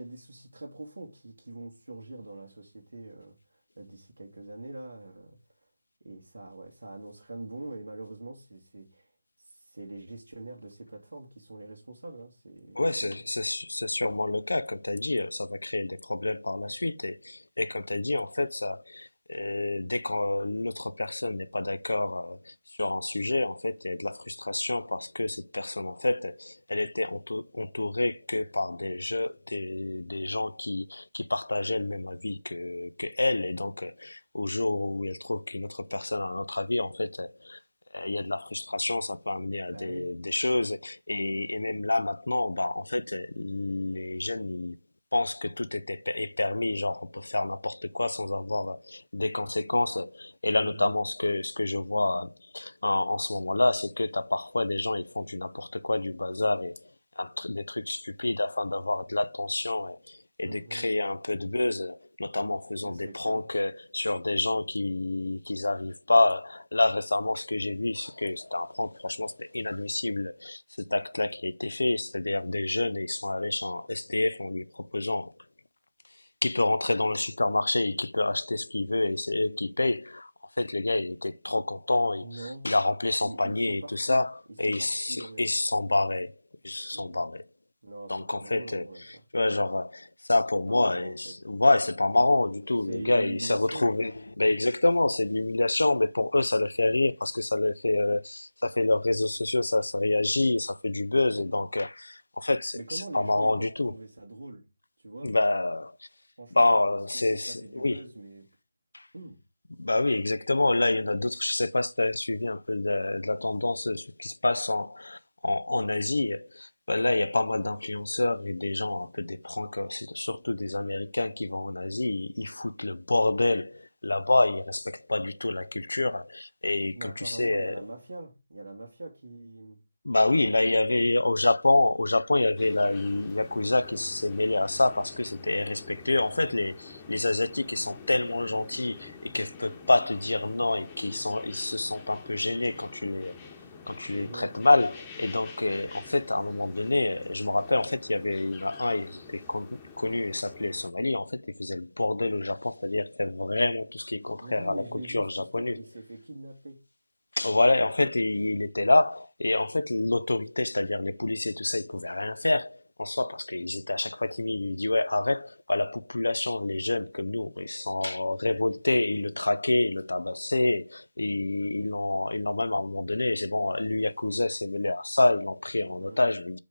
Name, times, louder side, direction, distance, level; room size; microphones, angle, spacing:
voice 1, 0.0-5.4 6.0-9.1 9.4-13.1 39.7-40.1 50.6-50.9 60.4-60.9 62.8-63.5 82.2-82.6 83.2-84.2 84.6-85.4 86.9-87.3 87.8-89.2 90.7-91.3 92.8-93.9 101.3-101.6 102.7-104.6 105.0-105.3 106.4-106.8 107.1-108.5 109.1-109.4 127.0-129.8 130.4-131.3 144.1-144.5 154.4-156.8 175.8-176.2, right 2 dB, 90° right, 2.0 m, -43 dB
voice 2, 12.8-37.6 37.9-44.8 45.1-56.8 57.2-75.3 76.4-80.3 80.6-86.3 86.6-87.5 88.1-88.9 89.3-103.9 105.2-105.9 106.5-108.0 108.9-109.1 109.8-127.7 130.0-143.5 143.9-155.8 157.3-176.6, left 2 dB, 90° left, 0.5 m, -28 dB
sound 1, 132.6-150.9, left 5 dB, 20° left, 1.1 m, -48 dB
5.3 x 5.1 x 6.4 m
figure-of-eight pair, 160°, 0 cm